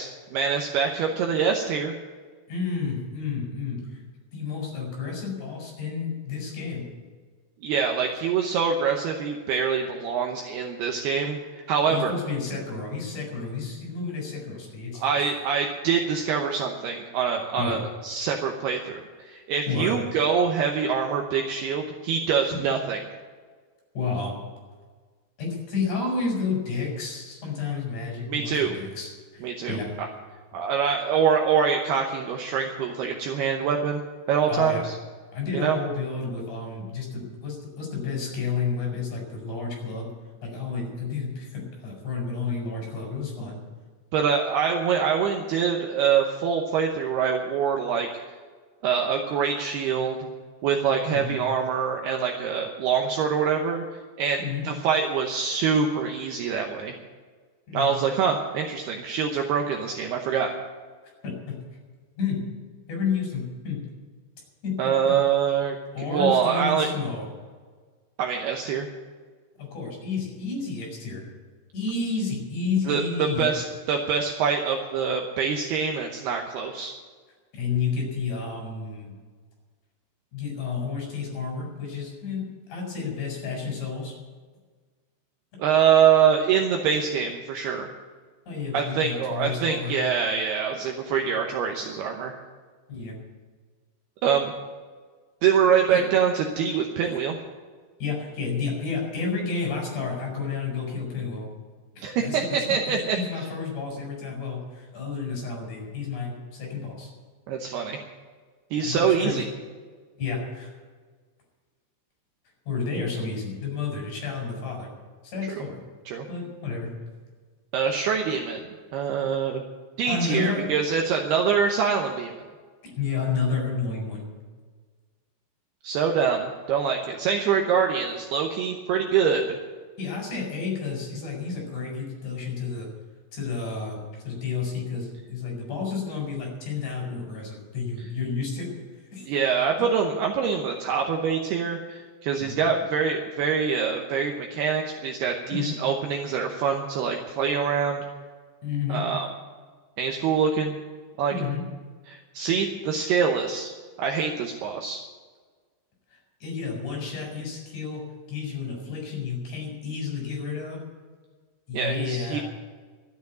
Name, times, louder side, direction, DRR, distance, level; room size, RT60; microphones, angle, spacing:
voice 1, 0.0-2.0 7.6-12.2 15.0-23.0 28.3-28.8 29.4-30.1 30.5-34.0 34.3-35.0 35.5-35.8 44.1-48.1 48.8-50.2 50.6-53.8 54.2-57.0 57.7-60.5 64.8-65.8 66.1-66.9 68.2-68.9 72.9-76.9 85.6-87.9 88.7-92.4 94.2-94.5 95.4-97.4 102.0-103.5 107.5-108.0 108.7-109.4 115.4-115.6 116.1-116.3 117.7-119.6 120.0-122.3 125.8-129.6 139.2-148.0 148.9-149.3 150.0-150.8 151.2-151.3 152.1-155.0 161.7-162.4, right 6 dB, 80° right, 2 dB, 2.3 m, -25 dB
voice 2, 2.5-4.0 4.3-6.8 11.9-15.0 17.6-17.8 19.7-20.0 23.9-24.3 25.4-29.9 34.5-34.8 35.3-40.1 40.4-43.6 51.1-51.4 54.4-54.7 57.7-58.0 61.2-61.6 62.2-62.4 62.9-63.8 64.6-64.7 65.1-65.2 65.9-67.3 69.6-71.2 71.7-73.5 77.5-79.1 80.3-84.2 88.5-89.9 92.9-93.1 95.9-96.0 97.1-97.2 98.0-101.5 101.9-107.1 108.8-109.4 110.2-110.7 112.7-114.9 115.2-115.8 116.3-116.9 120.1-120.6 123.0-124.3 130.0-132.9 133.3-138.7 139.1-139.3 142.4-142.6 145.5-145.8 148.6-149.1 151.3-151.6 156.1-158.0 158.3-160.8 161.7-162.4, left 5 dB, 40° left, 0 dB, 6.0 m, -31 dB
13.0 x 9.4 x 9.4 m, 1.5 s
omnidirectional pair, 5.9 m